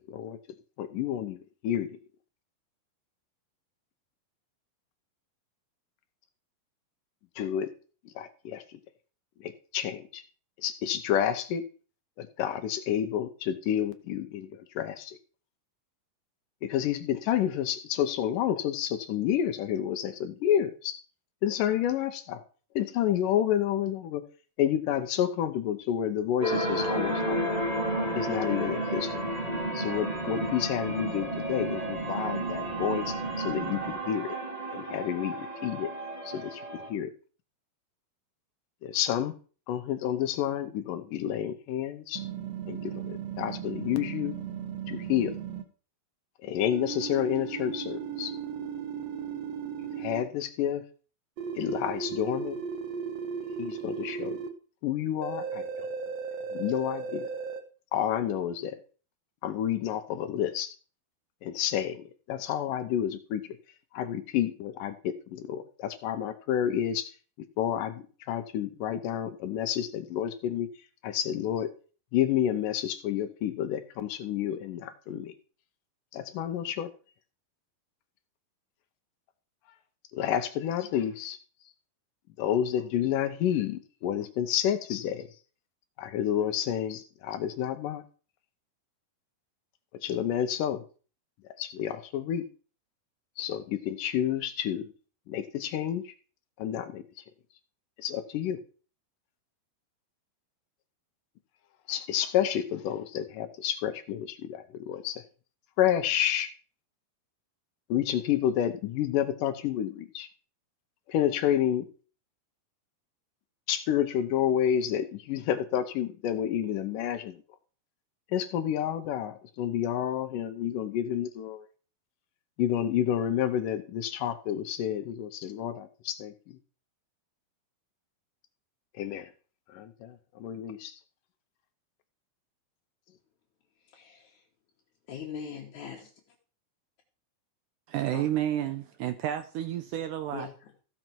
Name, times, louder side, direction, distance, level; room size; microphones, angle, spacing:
voice 1, 0.1-0.4 0.8-2.0 7.4-7.7 8.1-8.8 9.4-10.2 10.6-11.7 12.2-15.2 16.6-21.0 21.4-22.4 22.8-24.2 24.6-27.4 28.2-29.1 29.7-34.4 34.7-35.9 36.2-37.1 38.8-39.4 39.7-42.2 42.7-44.3 44.9-45.4 46.4-48.3 50.0-50.9 51.6-52.6 53.6-54.4 54.8-55.6 56.5-57.3 57.9-58.8 59.4-60.7 61.4-63.4 63.9-67.1 67.6-70.7 71.0-71.7 72.1-75.4 76.1-76.9 80.1-81.4 82.4-85.3 86.0-88.0 90.0-90.8 91.6-92.4 93.4-94.9 95.3-96.1 96.6-97.0 98.0-98.6 101.9-105.2 105.8-106.5 107.9-110.3 111.1-111.9 113.7-117.4 118.3-121.7 122.6-126.3 129.0-129.3 129.7-130.9, left 10 dB, 75° left, 2.0 m, -30 dB
sound 1, 26.4-36.9, equal, 15° right, 1.8 m, -33 dB
sound 2, 26.5-33.9, right 3 dB, 35° right, 0.8 m, -35 dB
sound 3, 42.1-45.6 46.7-50.2 51.4-54.5 55.2-57.6, right 7 dB, 65° right, 1.7 m, -36 dB
voice 2, 133.9-134.4 135.1-136.1 138.1-138.3 140.3-140.7, left 7 dB, 60° left, 2.2 m, -41 dB
voice 3, 137.9-140.5, right 11 dB, 80° right, 1.8 m, -30 dB
15.5 x 6.5 x 4.5 m
omnidirectional pair, 4.5 m